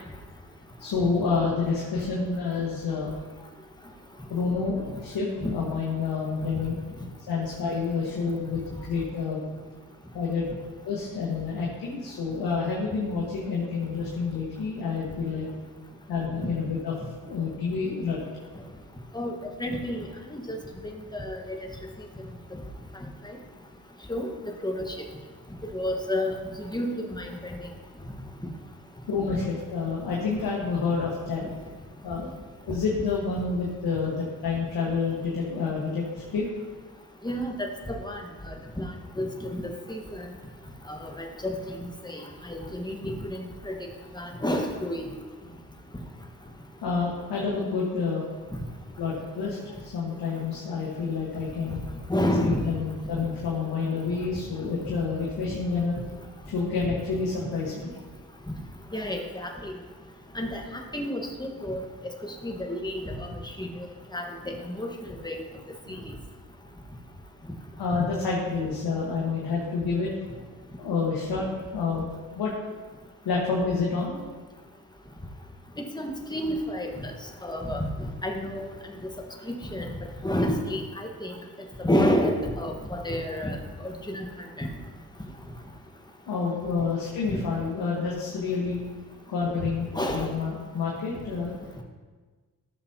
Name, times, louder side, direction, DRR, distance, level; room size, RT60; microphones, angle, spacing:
voice 1, 0.8-3.1 4.3-6.8 7.3-9.4 10.1-10.4 10.9-15.5 16.1-16.9 17.2-18.2 29.1-31.4 32.0-32.3 32.7-36.0 36.3-36.5 46.8-48.3 49.0-49.6 49.8-51.8 52.4-56.0 56.4-57.9 65.8-66.0 67.8-70.1 70.8-72.1 72.3-72.5 73.2-74.2 86.3-88.8 89.3-91.5, left 4 dB, 90° left, -4 dB, 1.5 m, -28 dB
voice 2, 19.6-20.0 20.3-21.7 23.2-23.4 24.1-24.3 24.6-24.9 25.7-27.6 37.2-37.5 37.9-38.9 39.2-40.3 40.9-41.6 42.0-43.8 44.1-45.1 51.7-51.8 52.1-52.6 58.9-59.7 60.3-61.8 62.4-63.9 64.1-64.9 65.2-65.4 65.9-66.0 75.9-77.1 77.4-78.7 79.5-79.9 80.2-81.3 81.8-83.6 83.8-84.3 84.6-84.7 89.9-90.3, left 1 dB, 10° left, 2 dB, 1.4 m, -30 dB
13.0 x 6.8 x 2.9 m, 1.4 s
cardioid pair, 55°, 37 cm